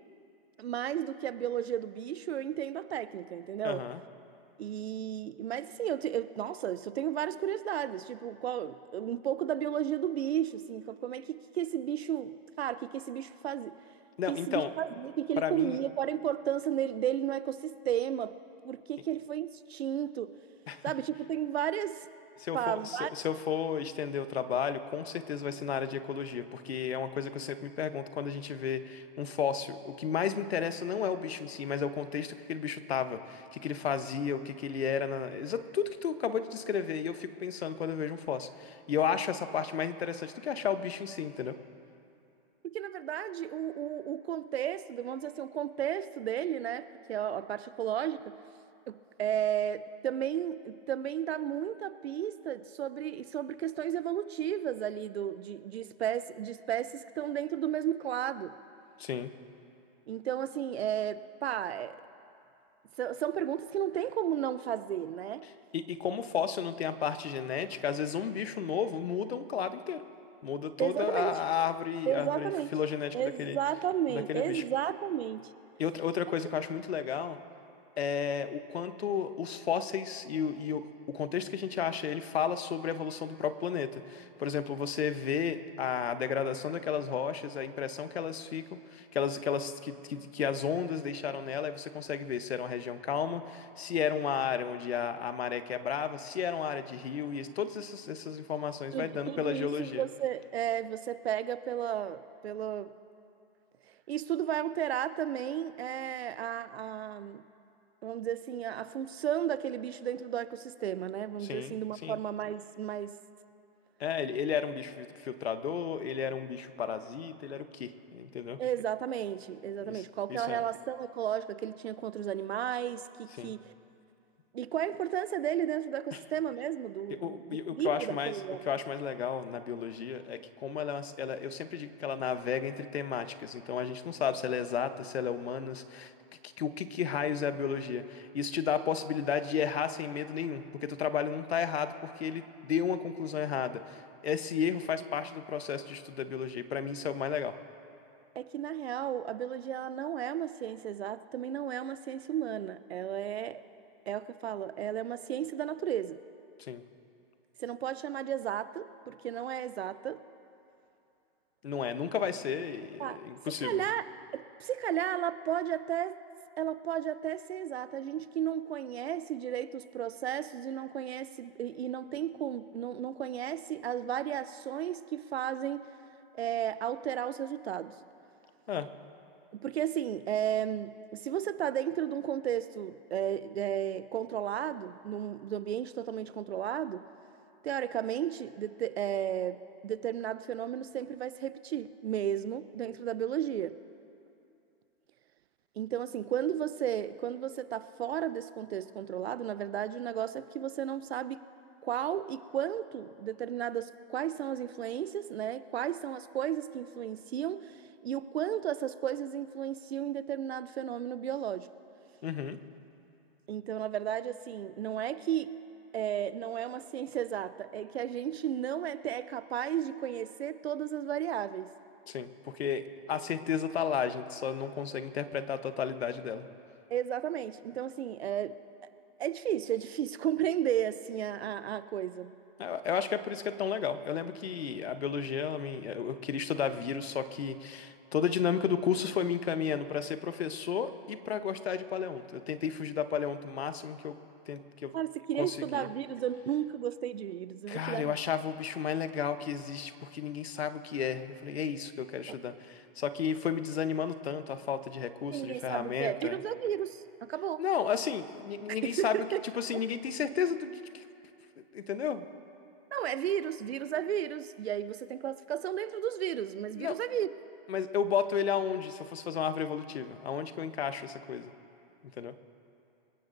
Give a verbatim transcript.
mais do que a biologia do bicho, eu entendo a técnica, entendeu? Uhum. E, mas assim, eu, eu, nossa, eu tenho várias curiosidades, tipo, qual, um pouco da biologia do bicho, assim, como é que, que esse bicho, cara, o que, que esse bicho fazia? Não, que então, o que, que ele comia, mim... qual era a importância dele no ecossistema, por que, que ele foi extinto, sabe? Tipo, tem várias... Se eu, pá, for, várias... Se, se eu for estender o trabalho, com certeza vai ser na área de ecologia, porque é uma coisa que eu sempre me pergunto quando a gente vê um fóssil. O que mais me interessa não é o bicho em si, mas é o contexto que aquele bicho estava, o que, que ele fazia, o que, que ele era, na... tudo que tu acabou de descrever, e eu fico pensando quando eu vejo um fóssil. E eu acho essa parte mais interessante do que achar o bicho em si, entendeu? Porque, na verdade, o, o, o contexto, vamos dizer assim, o contexto dele, né, que é a parte ecológica, é, também, também dá muita pista sobre, sobre questões evolutivas ali do, de, de, espécie, de espécies que estão dentro do mesmo clado. Sim. Então, assim, é, pá, é, são, são perguntas que não tem como não fazer, né? E, e como o fóssil não tem a parte genética, às vezes um bicho novo muda um clado inteiro. Muda toda a árvore, a árvore filogenética daquele, daquele bicho. Exatamente. E outra, outra coisa que eu acho muito legal é o quanto os fósseis e, o, e o, o contexto que a gente acha, ele fala sobre a evolução do próprio planeta. Por exemplo, você vê a degradação daquelas rochas, a impressão que elas ficam, que, elas, que, elas, que, que, que as ondas deixaram nela, e você consegue ver se era uma região calma, se era uma área onde a, a maré quebrava, se era uma área de rio, e todas essas, essas informações vai dando pela geologia. Você, é, você pega pela... pela... Isso tudo vai alterar também é, a... a... vamos dizer assim, a, a função daquele bicho dentro do ecossistema, né? Vamos sim, dizer assim, de uma sim. forma mais... mais... É, ele, ele era um bicho filtrador, ele era um bicho parasita, ele era o quê? Entendeu? Exatamente, exatamente. Isso, qual que é a relação é... ecológica que ele tinha com outros animais, que, que... E qual é a importância dele dentro do ecossistema mesmo? Do, o, o, o, que eu acho mais, o que eu acho mais legal na biologia é que como ela, ela... Eu sempre digo que ela navega entre temáticas, então a gente não sabe se ela é exata, se ela é humanas... O que, que raios é a biologia? Isso te dá a possibilidade de errar sem medo nenhum, porque teu trabalho não está errado porque ele deu uma conclusão errada. Esse erro faz parte do processo de estudo da biologia, e para mim isso é o mais legal. É que, na real, a biologia ela não é uma ciência exata, também não é uma ciência humana. Ela é, é o que eu falo, ela é uma ciência da natureza. Sim. Você não pode chamar de exata, porque não é exata. Não é, nunca vai ser ah, impossível. Se calhar, se calhar ela pode até, ela pode até ser exata. A gente que não conhece direito os processos e não conhece e não tem não, não conhece as variações que fazem é, alterar os resultados. Ah. Porque assim, é, se você está dentro de um contexto é, é, controlado, num ambiente totalmente controlado, teoricamente, de, é, determinado fenômeno sempre vai se repetir, mesmo dentro da biologia. Então, assim, quando você quando você está fora desse contexto controlado, na verdade, o negócio é que você não sabe qual e quanto determinadas, quais são as influências, né? Quais são as coisas que influenciam e o quanto essas coisas influenciam em determinado fenômeno biológico. Uhum. Então, na verdade, assim, não é que É, não é uma ciência exata, é que a gente não é, é capaz de conhecer todas as variáveis. Sim, porque a certeza está lá, a gente só não consegue interpretar a totalidade dela. Exatamente. Então, assim, é, é difícil, é difícil compreender, assim, a, a coisa. Eu, eu acho que é por isso que é tão legal. Eu lembro que a biologia, ela me, eu queria estudar vírus, só que toda a dinâmica do curso foi me encaminhando para ser professor e para gostar de paleonto. Eu tentei fugir da paleonto o máximo que eu Que eu Cara, você queria consegui. estudar vírus? Eu nunca gostei de vírus. Eu Cara, eu achava o bicho mais legal que existe, porque ninguém sabe o que é. Eu falei, é isso que eu quero estudar. Só que foi me desanimando tanto a falta de recursos, ninguém de ferramenta. Sabe o que é. Vírus é vírus. Acabou. Não, assim, ninguém sabe o que... Tipo assim, ninguém tem certeza do que... Entendeu? Não, é vírus. Vírus é vírus. E aí você tem classificação dentro dos vírus, mas vírus Não, é vírus. Mas eu boto ele aonde, se eu fosse fazer uma árvore evolutiva? Aonde que eu encaixo essa coisa? Entendeu?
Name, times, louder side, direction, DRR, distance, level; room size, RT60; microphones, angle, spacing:
voice 1, 0.6-3.8 4.6-13.8 14.3-18.4 18.6-20.3 20.8-22.1 22.5-23.1 42.6-48.2 48.9-58.6 60.1-62.0 63.0-65.4 70.8-71.4 72.1-72.7 73.1-75.5 98.9-102.9 104.1-107.4 108.0-113.2 118.6-123.7 124.5-128.7 148.4-153.6 154.1-156.2 157.6-160.2 163.0-163.2 163.6-164.1 164.3-166.2 166.6-175.8 176.3-177.9 179.5-187.1 187.6-193.8 195.8-201.4 201.8-211.7 213.5-215.5 215.9-221.7 226.9-228.6 229.2-232.3 244.9-248.2 255.3-257.6 258.8-259.5 259.7-259.8 262.9-267.3, right 10 dB, 85° right, 14 dB, 0.7 m, -33 dB
voice 2, 3.6-4.0 14.2-14.7 15.4-15.8 20.7-20.9 22.4-41.5 59.0-59.3 65.7-70.0 70.4-73.6 74.1-74.6 75.8-77.4 78.0-100.0 111.4-111.7 112.0-112.2 114.0-118.6 119.8-120.0 120.3-120.6 123.4-123.5 126.1-126.2 127.2-128.3 128.7-136.1 136.4-147.5 156.6-156.8 161.6-163.8 178.7-178.9 212.2-212.6 222.1-226.5 232.6-244.2 244.5-244.9 245.4-245.9 247.7-256.4 257.6-261.0 261.6-262.2 266.8-267.0 267.7-271.5 272.2-272.3, left 7 dB, 90° left, 11 dB, 1.0 m, -33 dB
27.5 x 16.5 x 2.7 m, 2.7 s
hypercardioid pair, 145°, 31 cm